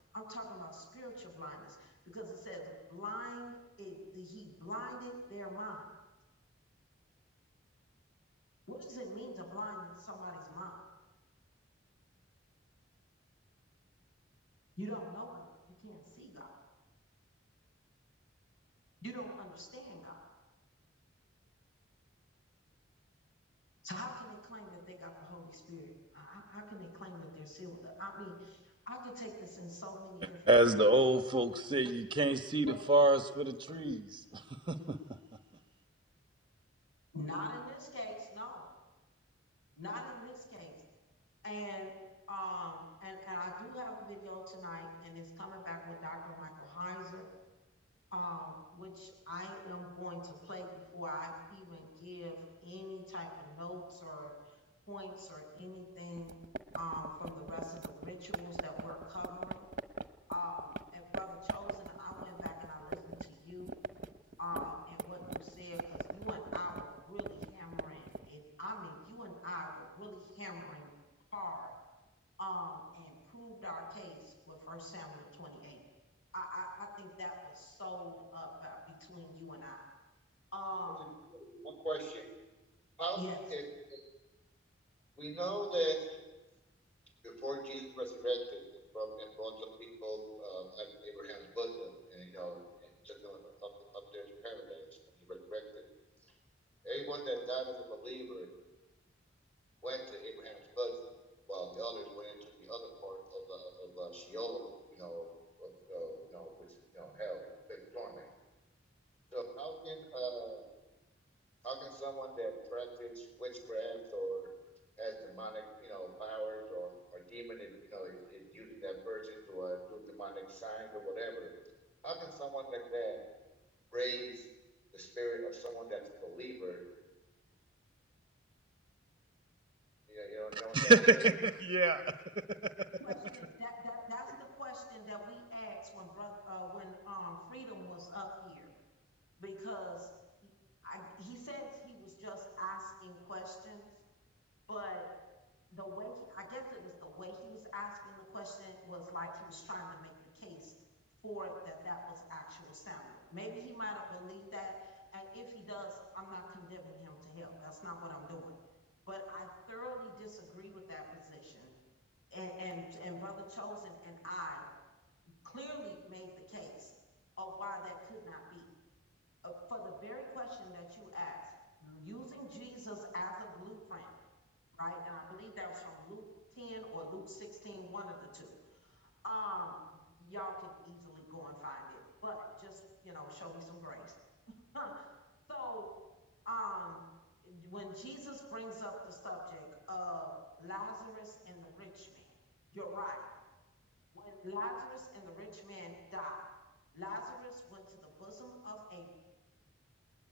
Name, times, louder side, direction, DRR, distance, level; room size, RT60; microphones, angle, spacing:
voice 1, 0.1-5.9 8.7-10.8 14.8-15.5 15.8-16.5 19.0-20.3 23.8-30.9 32.7-32.8 37.1-38.6 39.8-40.8 41.4-41.9 42.3-47.3 48.1-54.3 54.9-56.3 56.7-59.7 60.3-63.8 64.4-70.9 71.3-71.7 72.4-75.8 76.3-79.8 80.5-81.1 83.2-83.4 133.0-138.7 139.4-140.1 140.4-140.5 140.8-143.9 144.7-145.0 145.7-150.7 151.2-158.5 159.1-161.7 162.3-164.7 165.4-166.9 167.4-168.6 169.4-171.4 171.8-174.1 174.7-176.3 176.6-178.5 178.9-179.0 179.2-184.1 184.7-185.1 185.5-185.9 186.5-187.0 187.4-190.3 190.6-192.2 192.7-193.2 194.1-196.4 196.9-199.1, left 1 dB, 85° left, 2 dB, 7.8 m, -44 dB
voice 2, 30.5-35.0 130.7-132.0 132.6-132.7, right 2 dB, 25° right, 10 dB, 1.2 m, -28 dB
sound 1, 56.2-60.8 61.1-61.2 61.5-63.2 63.5-68.3, right 3 dB, 45° right, 1.0 m, -41 dB
voice 3, 81.0-82.3 83.0-83.2 83.5-83.6 83.9-84.0 85.2-86.2 87.2-88.7 88.9-94.9 95.3-95.8 96.2-96.3 96.8-98.5 99.8-101.0 101.5-105.3 105.6-108.3 109.3-110.6 111.6-114.5 115.0-121.5 122.0-123.2 123.9-124.5 124.9-126.8 130.1-131.3, right 1 dB, 5° left, 2 dB, 5.9 m, -42 dB
29.0 x 21.0 x 9.8 m, 1.1 s
head